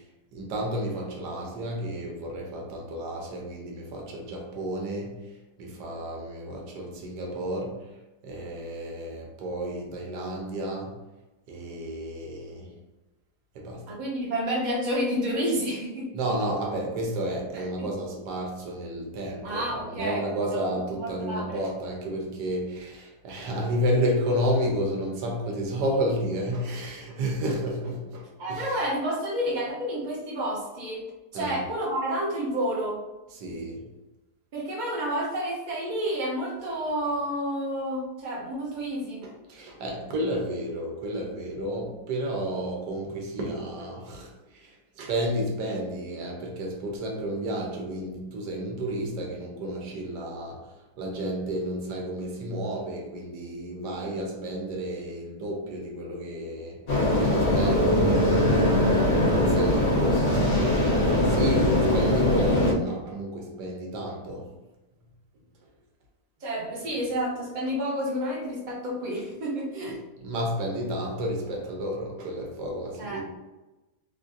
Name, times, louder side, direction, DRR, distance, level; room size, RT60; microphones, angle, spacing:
voice 1, 0.0-8.0 8.2-11.0 11.5-12.7 13.5-14.0 16.1-28.8 31.3-31.6 33.3-33.9 39.2-56.8 57.3-64.5 67.7-67.8 70.2-73.2, right 1 dB, 85° right, 0 dB, 1.3 m, -31 dB
voice 2, 13.9-16.1 17.5-17.6 19.4-20.7 21.0-21.6 28.4-31.0 31.3-33.0 34.5-39.2 57.6-57.8 58.1-59.2 66.4-70.0 73.0-73.2, equal, 40° right, -4 dB, 0.7 m, -30 dB
sound 1, 56.9-62.7, left 1 dB, 50° left, 0.6 m, -21 dB
3.6 x 2.5 x 2.5 m, 1.1 s
omnidirectional pair, 1.7 m